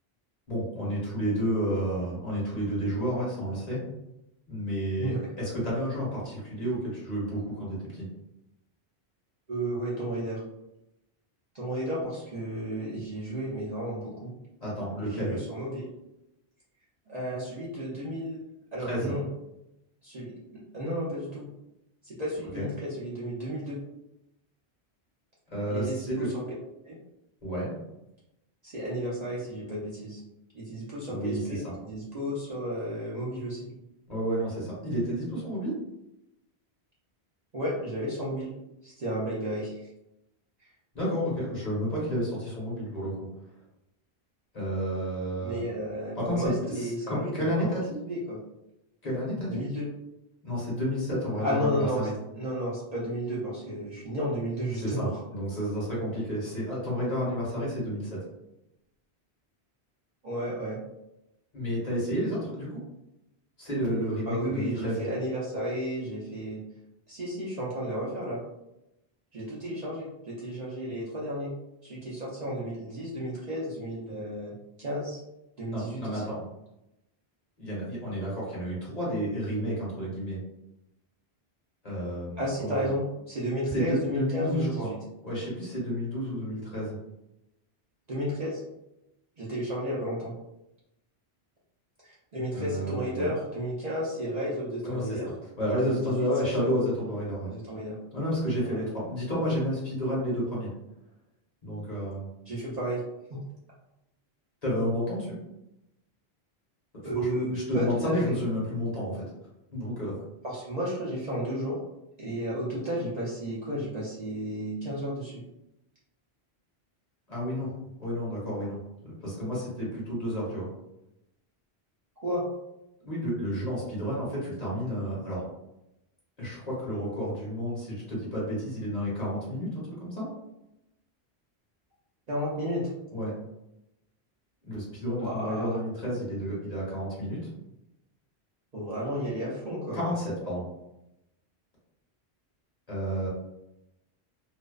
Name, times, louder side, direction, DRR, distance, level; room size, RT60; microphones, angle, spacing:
voice 1, 0.5-3.8 4.5-8.1 14.6-15.4 18.8-19.1 22.5-22.7 25.5-26.3 27.4-27.7 31.1-31.7 34.1-35.8 40.9-43.3 44.5-45.6 46.2-48.0 49.0-49.6 50.4-52.1 54.7-58.2 61.5-62.8 63.6-65.0 75.7-76.5 77.6-80.4 81.8-82.9 83.7-84.9 85.2-87.0 92.5-93.4 94.8-97.5 98.1-100.7 101.6-102.3 104.6-105.4 106.9-109.2 109.7-110.1 117.3-117.7 118.0-120.7 123.0-125.5 126.4-130.3 133.1-133.3 134.6-137.5 139.9-140.7 142.9-143.3, equal, 40° left, -7 dB, 1.0 m, -31 dB
voice 2, 9.5-10.4 11.5-14.3 15.0-15.9 17.1-18.4 18.7-19.3 20.0-20.3 20.7-21.5 22.0-23.8 25.7-26.6 26.8-27.0 28.6-30.2 30.5-33.7 37.5-38.6 38.8-39.8 45.4-47.8 48.1-48.4 49.5-49.9 51.4-52.1 52.3-55.2 60.2-60.8 64.3-66.6 67.1-68.4 69.3-71.5 71.8-75.2 75.6-76.2 82.4-85.0 88.1-88.6 89.4-90.3 92.0-95.3 95.6-96.8 97.5-98.0 98.6-98.8 102.5-103.0 103.3-103.4 107.0-108.4 110.4-111.8 112.2-115.4 122.2-122.4 132.3-132.9 135.2-135.7 138.7-140.0, equal, 50° right, -7 dB, 0.6 m, -33 dB
2.5 x 2.1 x 2.2 m, 0.89 s
omnidirectional pair, 1.1 m